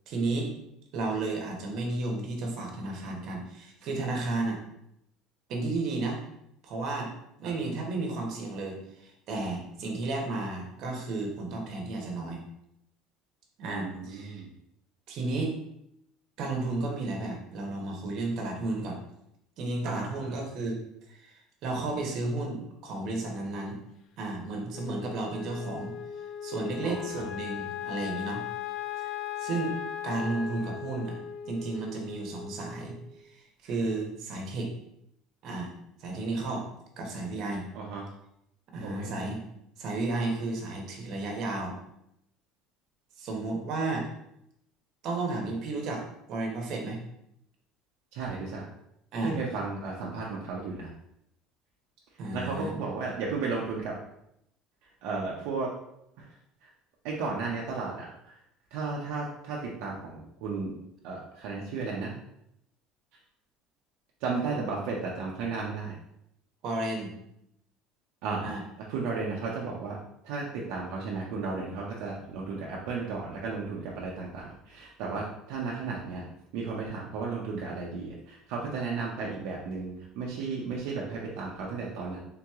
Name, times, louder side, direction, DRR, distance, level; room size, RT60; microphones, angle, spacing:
voice 1, 0.1-0.5 0.9-4.6 5.5-6.2 6.6-7.1 7.4-12.4 13.6-14.4 15.1-15.6 16.4-19.0 19.6-20.8 21.1-23.8 24.2-25.9 26.4-28.4 29.0-29.1 29.4-29.7 30.0-31.2 31.5-33.0 33.2-34.7 35.4-35.7 36.0-36.7 37.0-37.7 38.7-39.4 39.8-41.7 43.2-44.1 45.0-47.0 49.1-49.3 52.2-52.7 66.6-67.1 68.4-68.6, right 2 dB, 50° right, 1 dB, 1.0 m, -33 dB
voice 2, 13.6-14.5 19.8-20.4 26.8-27.2 37.7-38.0 38.8-39.1 48.1-48.6 49.2-50.9 52.3-54.0 54.8-55.7 56.2-56.3 56.6-56.7 57.0-58.4 58.7-60.7 61.0-62.1 64.2-66.0 68.2-68.6 68.9-70.0 70.2-76.2 76.5-82.2, right 4 dB, 70° right, -3 dB, 0.7 m, -34 dB
Wind instrument woodwind instrument, 24.7-33.2, left 9 dB, 50° left, 0.4 m, -38 dB
3.7 x 3.0 x 3.5 m, 0.79 s
cardioid pair, 145°, 0 cm